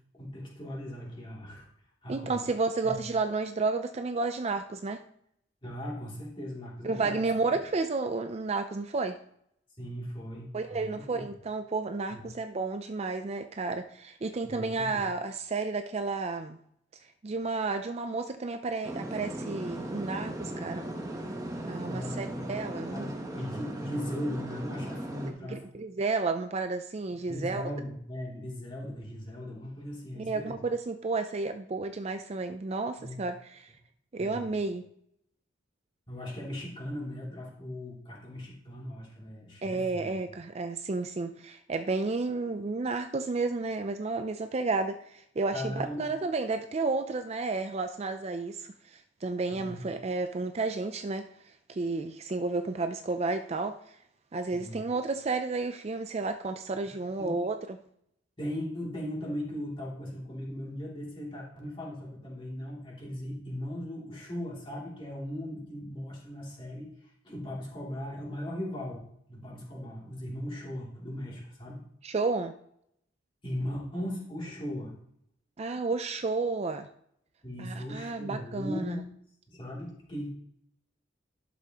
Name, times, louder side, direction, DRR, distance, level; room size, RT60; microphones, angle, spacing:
voice 1, 0.1-1.7 2.0-2.4 2.8-3.0 5.6-7.2 9.8-11.2 12.1-12.2 14.4-15.0 21.8-25.6 27.3-30.6 33.0-33.2 34.2-34.5 36.1-40.1 45.5-46.1 49.5-49.8 54.5-54.8 56.8-56.9 57.2-57.4 58.4-71.8 73.4-74.9 77.4-79.0 79.5-80.3, equal, 25° left, -4 dB, 2.8 m, -38 dB
voice 2, 2.1-5.0 6.8-9.2 10.5-16.6 17.2-20.9 21.7-23.1 25.5-27.6 30.2-33.7 34.1-34.9 39.6-51.3 51.7-53.8 54.3-57.6 72.0-72.6 75.6-76.9 77.6-79.0, right 3 dB, 35° right, 8 dB, 0.4 m, -32 dB
sound 1, 18.8-25.3, right 1 dB, 15° right, 1.0 m, -38 dB
11.5 x 6.9 x 3.0 m, 0.70 s
head